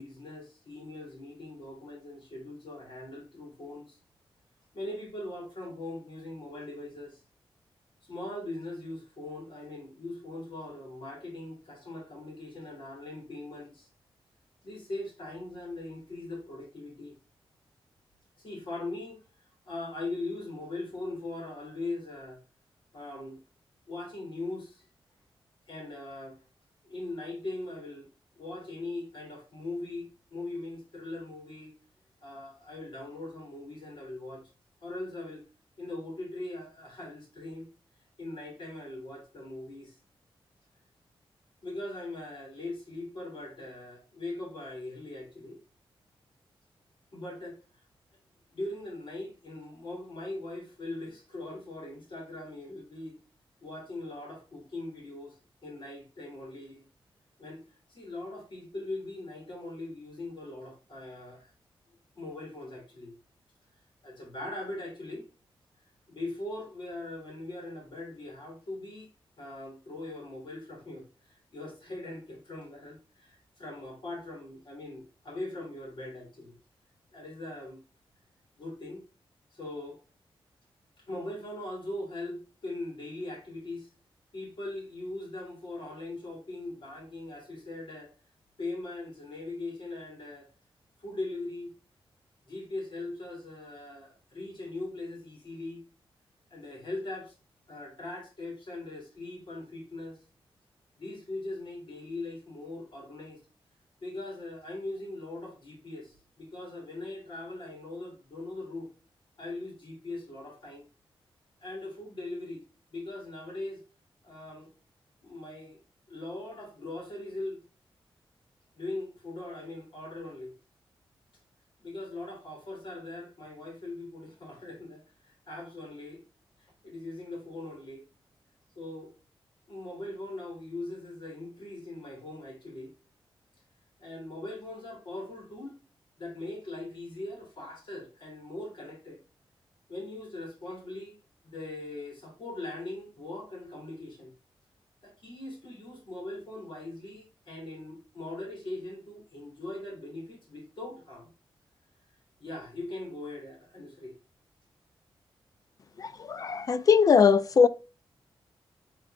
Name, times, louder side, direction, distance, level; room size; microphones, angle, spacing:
voice 1, 0.0-4.0 4.7-7.2 8.0-13.9 14.6-17.1 18.4-19.2 19.7-22.4 22.9-23.4 23.9-24.9 25.7-26.4 26.8-28.1 28.4-31.7 32.2-34.5 34.8-35.4 35.8-37.7 38.2-40.0 41.6-45.6 47.1-47.6 48.5-53.2 53.6-56.8 57.4-57.6 57.9-61.5 62.1-63.1 64.0-65.2 66.1-69.1 69.4-76.6 77.1-77.8 78.6-79.0 79.5-80.0 81.0-83.9 84.3-88.1 88.6-90.5 91.0-91.7 92.5-95.8 96.5-97.3 97.7-100.2 101.0-103.4 104.0-108.9 109.4-110.9 111.6-112.6 112.9-113.8 114.2-114.7 115.2-115.8 116.1-117.6 118.7-120.5 121.8-126.2 126.8-128.0 128.7-129.1 129.7-132.9 134.0-135.8 136.2-139.2 139.9-141.2 141.4-144.3 145.0-151.3 152.4-154.1, left 2 dB, 55° left, 2.8 m, -40 dB
voice 2, 156.3-157.7, left 6 dB, 40° left, 0.3 m, -20 dB
4.3 x 3.7 x 3.3 m
wide cardioid pair, 115°, 9 cm